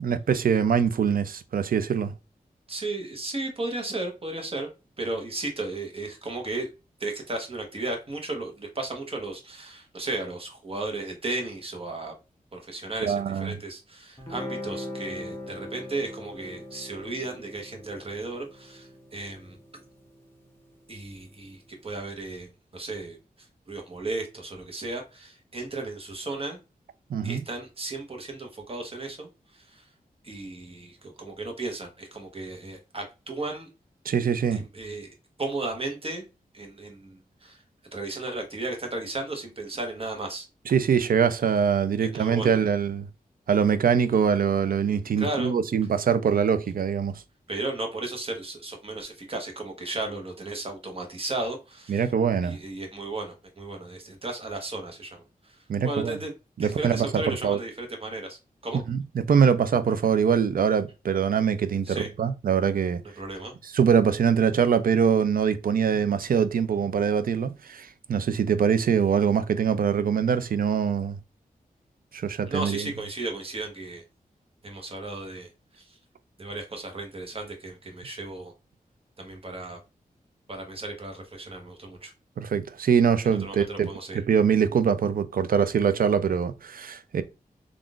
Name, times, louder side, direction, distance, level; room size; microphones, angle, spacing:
voice 1, 0.0-2.1 13.0-13.5 27.1-27.4 34.1-34.7 40.7-43.1 43.5-47.2 51.9-52.6 55.7-56.2 56.6-57.6 58.9-63.0 63.7-71.2 72.1-72.9 82.4-83.9 84.1-87.2, right 7 dB, 70° right, 0.4 m, -23 dB
voice 2, 2.7-4.7 5.0-6.7 7.0-12.1 12.5-19.6 20.9-26.6 27.2-29.9 30.2-33.7 34.5-36.2 36.5-37.6 37.9-40.5 42.0-42.6 45.2-45.5 47.5-52.1 52.4-56.3 56.6-58.8 61.8-62.1 63.2-63.5 72.5-74.0 74.6-75.5 75.8-76.0 76.4-78.5 79.2-79.8 80.5-82.1 83.2-84.2, right 2 dB, 40° right, 1.0 m, -35 dB
Guitar, 14.2-21.3, left 1 dB, 15° left, 0.9 m, -41 dB
3.6 x 2.4 x 2.3 m
wide cardioid pair, 85°, 15 cm